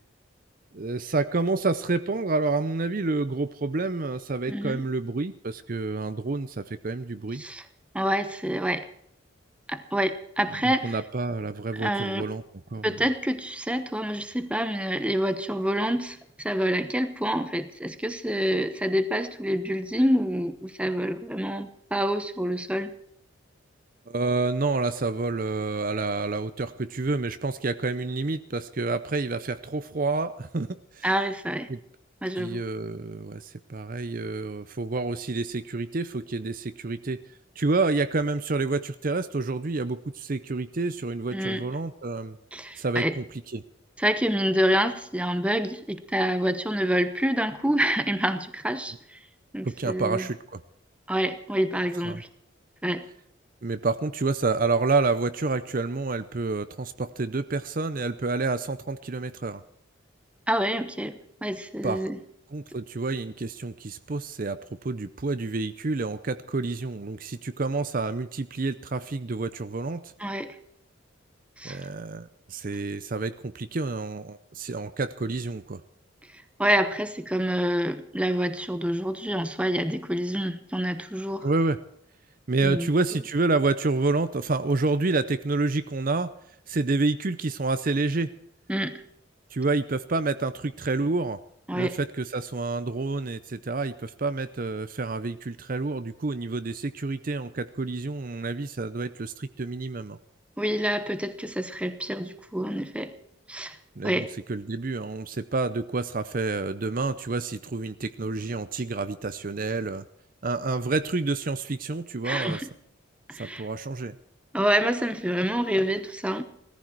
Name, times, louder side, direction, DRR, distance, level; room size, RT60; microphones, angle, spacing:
voice 1, 0.7-7.4 10.6-12.4 12.7-12.9 24.1-30.7 30.9-31.1 31.7-31.8 32.4-37.2 37.6-42.4 42.8-43.2 43.5-43.6 49.6-50.6 52.0-52.2 53.6-59.6 61.8-62.0 62.5-70.1 71.6-75.8 81.4-81.8 82.5-86.3 86.7-88.3 89.5-91.4 91.7-100.2 104.0-110.1 110.4-112.6 113.4-114.2, right 3 dB, 45° right, 12 dB, 0.6 m, -28 dB
voice 2, 4.5-4.8 7.3-7.6 7.9-8.9 9.7-11.0 11.7-12.3 12.8-22.9 31.0-31.7 32.2-32.6 41.3-41.6 42.5-43.2 44.0-49.2 49.5-50.3 51.1-52.3 52.8-53.0 60.5-62.2 70.2-70.6 71.6-71.9 76.6-81.5 82.6-82.9 88.7-89.0 91.7-92.0 100.6-103.1 103.5-103.8 104.0-104.3 112.2-112.7 113.3-113.6 114.5-116.4, equal, 5° right, 10 dB, 1.0 m, -27 dB
17.0 x 14.5 x 4.6 m, 0.70 s
head